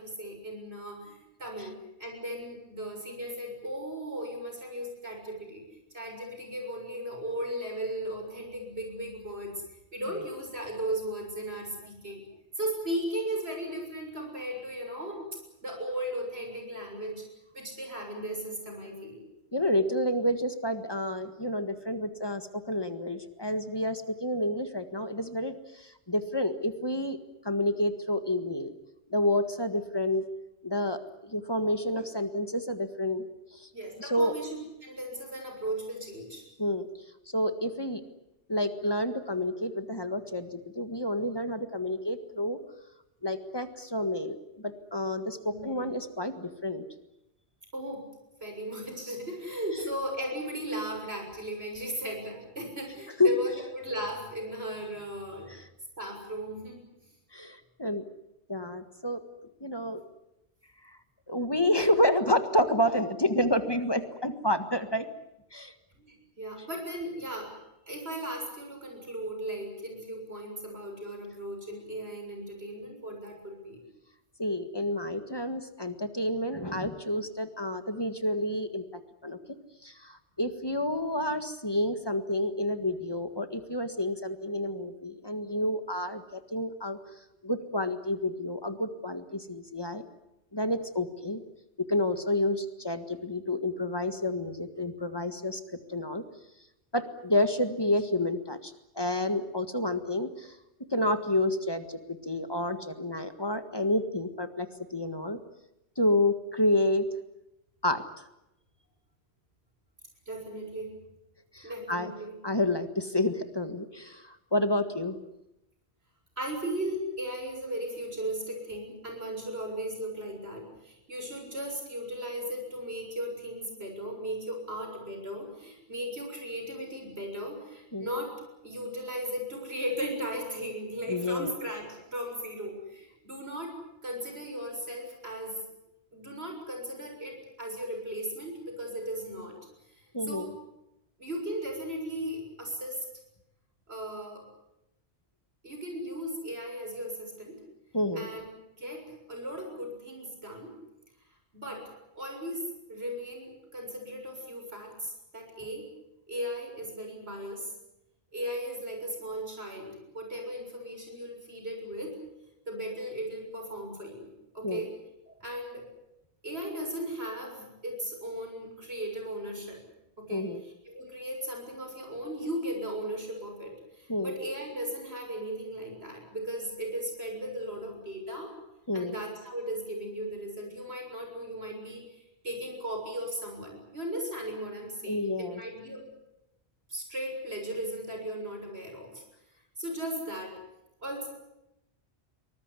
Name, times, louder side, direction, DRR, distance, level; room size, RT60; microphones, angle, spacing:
voice 1, 0.0-5.7 5.9-9.6 9.9-12.3 12.6-17.2 17.5-19.2 33.7-36.5 45.4-45.9 47.7-48.1 48.4-55.5 56.0-56.8 65.9-67.6 67.9-73.8 110.3-110.9 111.6-112.4 116.4-128.4 128.6-135.6 136.1-139.6 139.9-140.5 141.2-143.0 143.9-144.4 145.6-147.6 148.1-148.5 148.8-150.8 151.5-155.9 156.3-157.7 158.3-162.2 162.7-164.3 164.5-164.9 165.4-165.9 166.4-169.8 170.2-178.5 178.9-182.1 182.4-186.0 186.9-189.2 189.8-190.6 191.0-191.3, right 1 dB, 65° right, 3 dB, 7.3 m, -36 dB
voice 2, 19.5-27.2 27.4-28.7 29.1-30.2 30.6-33.2 33.5-33.7 34.0-34.3 36.6-36.9 37.3-38.0 38.5-42.6 43.2-46.8 53.2-53.3 57.3-58.0 58.5-59.2 59.6-60.0 61.3-65.1 65.5-65.7 74.4-78.8 79.2-79.6 79.8-87.0 87.4-90.0 90.5-91.4 91.9-95.6 95.9-96.2 96.9-100.5 100.9-105.4 106.0-107.1 107.8-108.0 111.5-112.1 112.4-115.2 127.9-128.1 131.1-131.5 140.1-140.5 147.9-148.3 164.6-164.8 170.3-170.6 174.1-174.4 178.9-179.2 185.1-185.6, left 1 dB, 20° left, 9 dB, 1.7 m, -29 dB
23.5 x 20.0 x 9.8 m, 0.88 s
omnidirectional pair, 1.1 m